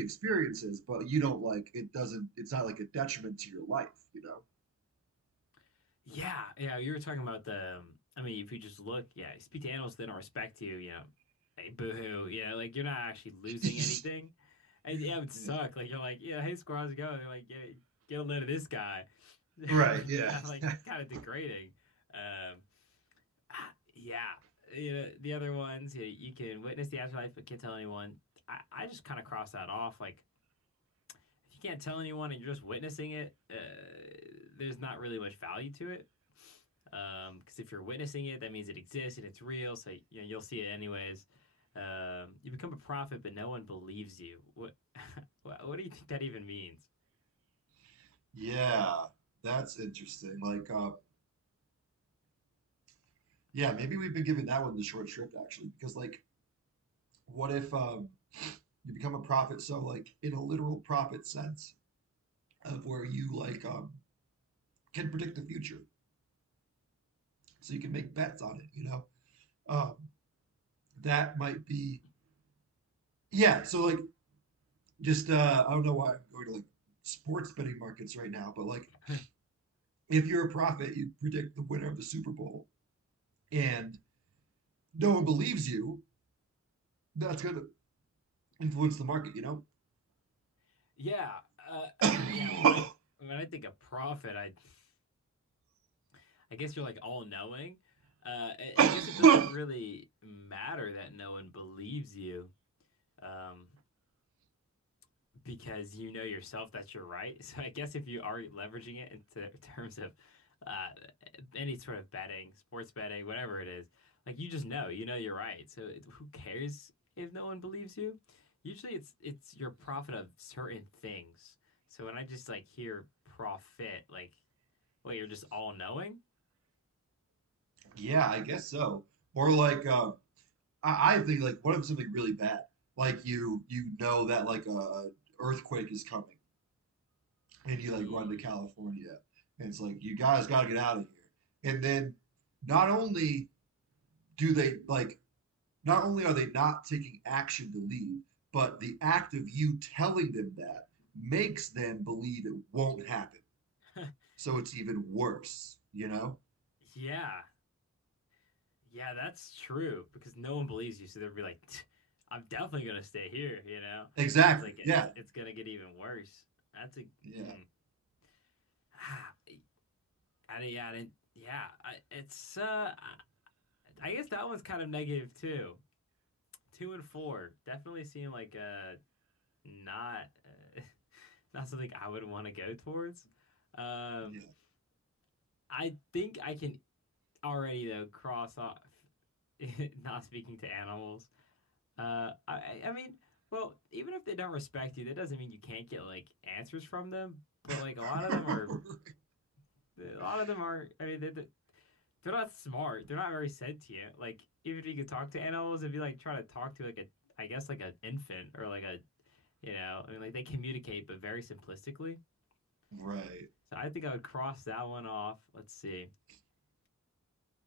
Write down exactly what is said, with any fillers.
experiences, but you don't like it doesn't it's not like a detriment to your life, you know. Yeah, yeah, you were talking about the I mean, if you just look, yeah, you speak to animals, they don't respect you, you know, hey, boo-hoo, you know, like, you're not actually losing anything. And yeah, it would suck. Like, you're like, yeah, hey, squirrel, how's it going? They're like, yeah, get a load of this guy. Right, yeah. Like, kind of degrading. Um, yeah. You know, the other ones, you know, you can witness the afterlife but can't tell anyone. I, I just kind of cross that off. Like, if you can't tell anyone and you're just witnessing it, uh, there's not really much value to it. Um, because if you're witnessing it, that means it exists and it's real, so you know, you'll see it anyways. Um, you become a prophet, but no one believes you. What, what do you think that even means? Yeah, that's interesting. Like, uh, yeah, maybe we've been giving that one the short shrift, actually, because, like, what if um, you become a prophet? So, like, in a literal prophet sense, of where you like um, can predict the future. So you can make bets on it, you know? Um, that might be, yeah, so like, just, uh, I don't know why I'm going to like sports betting markets right now, but like, if you're a prophet, you predict the winner of the Super Bowl and no one believes you, that's going to influence the market, you know? Yeah. Uh, yeah when, I, when I think of prophet, I... I guess you're like all-knowing. Uh, I guess it doesn't really matter that no one believes you, um, because you know yourself that you're right. So I guess if you are leveraging it into terms of uh, any sort of betting, sports betting, whatever it is, like you just know, you know you're right. So it, who cares if no one believes you? Usually it's it's your prophet of certain things. So when I just like hear prophet, like, well, you're just all-knowing? Yeah, I guess so. Or like, uh, I, I think like, what if something really bad? Like you, you know that like a earthquake is coming, and you like run to California, and it's like you guys got to get out of here. And then, not only do they like, not only are they not taking action to leave, but the act of you telling them that makes them believe it won't happen. So it's even worse, you know? Yeah. Yeah, that's true, because no one believes you, so they'll be like, I'm definitely going to stay here, you know? Exactly, it's like, yeah. It's, it's going to get even worse. That's a... Yeah. Mm, I, yeah, I didn't, yeah, I, it's, uh, I, I guess that one's kind of negative, too. Two and four definitely seem like, uh, not, uh, not something I would want to go towards. Um, yeah. I think I can... already though cross off not speaking to animals. Uh, I I mean, well, even if they don't respect you, that doesn't mean you can't get like answers from them. But like a lot of them are, a lot of them are. I mean, they're, they're not smart. They're not very sentient. Like even if you could talk to animals, if you like try to talk to like a, I guess like an infant or like a, you know, I mean like they communicate but very simplistically. Right. So I think I would cross that one off. Let's see.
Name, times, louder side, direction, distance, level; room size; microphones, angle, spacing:
voice 1, 0.0-4.4 13.6-14.0 14.9-15.1 15.4-15.5 19.7-20.8 21.1-21.2 48.3-49.1 49.4-51.0 53.5-56.2 57.3-58.6 58.8-61.7 62.6-63.9 64.9-65.8 67.6-69.0 69.7-70.1 71.0-72.0 73.3-74.1 75.0-76.6 77.1-79.2 80.1-82.6 83.5-84.0 84.9-86.0 87.2-87.7 88.6-89.6 92.0-92.9 98.8-99.5 127.9-129.0 129.3-130.2 130.8-132.7 133.0-135.1 135.4-136.3 137.6-139.2 139.6-141.1 141.6-142.1 142.6-143.4 144.4-145.1 145.8-148.2 148.5-150.8 151.1-153.3 154.4-156.4 164.2-165.1 167.2-167.6 184.2-184.4 197.7-199.0 212.9-213.5, right 5 dB, 80° right, 0.4 m, -31 dB
voice 2, 6.1-11.1 11.6-14.6 14.8-17.8 18.1-21.7 22.1-22.6 23.5-24.4 24.7-28.2 28.5-30.1 31.5-36.0 36.4-36.6 36.9-41.2 41.7-46.8 79.0-79.2 91.0-92.8 93.2-94.8 96.1-97.8 98.2-102.5 103.2-103.7 105.4-113.8 114.3-116.9 117.2-121.5 121.9-124.3 125.0-126.2 137.9-138.5 153.9-154.1 156.8-157.5 158.9-161.8 162.3-164.1 164.6-164.7 165.4-166.4 166.7-167.1 167.3-167.6 168.9-169.6 170.5-171.1 171.4-173.2 174.0-175.8 176.7-179.0 179.6-183.1 183.7-184.4 185.7-186.8 187.4-188.7 189.6-191.3 192.0-193.2 193.5-197.4 197.6-198.7 200.0-201.5 202.2-204.4 204.6-207.0 207.4-209.0 209.6-212.2 213.7-216.1, left 3 dB, 85° left, 0.8 m, -40 dB
2.2 x 2.2 x 2.5 m
head